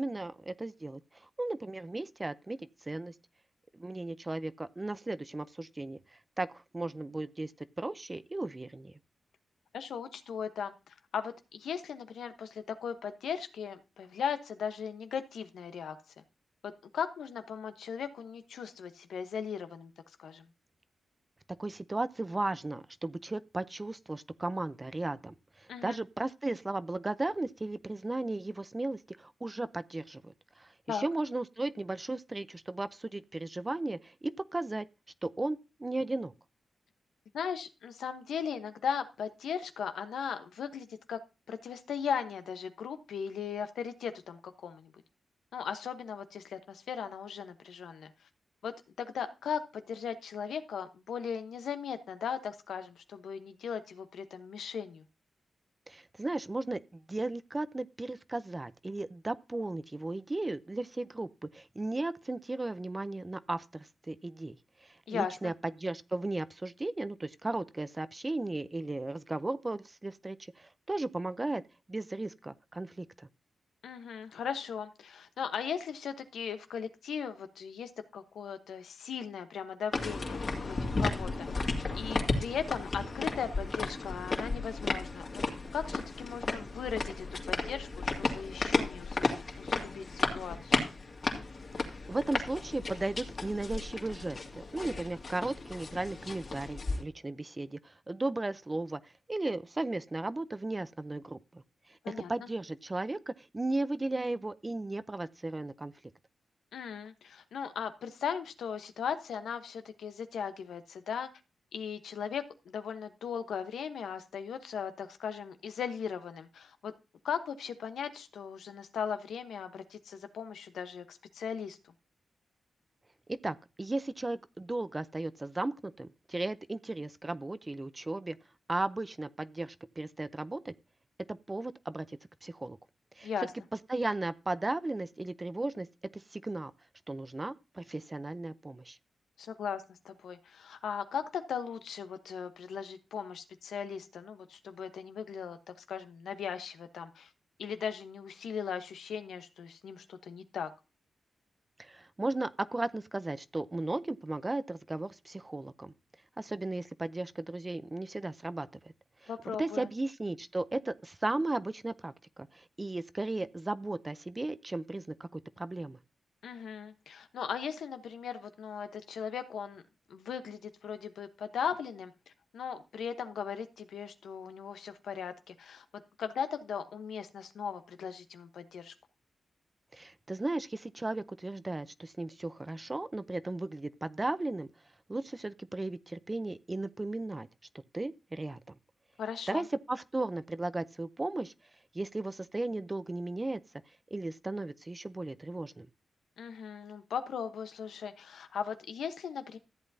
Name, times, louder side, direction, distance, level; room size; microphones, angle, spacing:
voice 1, 0.0-2.6 2.9-3.1 3.7-6.0 6.4-7.5 7.8-9.0 21.6-34.9 35.2-36.3 55.9-64.6 64.8-65.5 65.8-71.6 71.9-73.3 91.8-101.6 101.9-105.9 123.3-128.4 128.7-130.7 131.3-132.8 133.2-133.3 133.9-135.9 136.1-136.7 137.1-139.0 151.8-155.9 156.4-158.9 159.2-166.0 179.9-184.7 185.1-187.5 187.9-188.7 189.5-191.5 191.9-193.6 194.1-195.9, right 2 dB, 25° right, 0.6 m, -36 dB
voice 2, 9.7-16.0 16.6-19.9 20.2-20.5 25.7-26.0 30.9-31.0 37.3-41.2 41.5-44.9 45.5-48.1 48.6-55.0 65.1-65.5 73.8-85.4 85.7-90.7 102.0-102.5 106.7-111.3 111.7-116.9 117.2-121.8 133.2-133.5 139.4-147.3 147.6-150.7 159.3-159.9 166.4-169.8 170.1-172.1 172.5-178.9 189.2-189.6 196.4-199.6, left 7 dB, 90° left, 1.0 m, -38 dB
sound 1, 79.9-97.0, left 3 dB, 50° left, 2.3 m, -34 dB
14.0 x 8.0 x 2.7 m
cardioid pair, 60°, 0 cm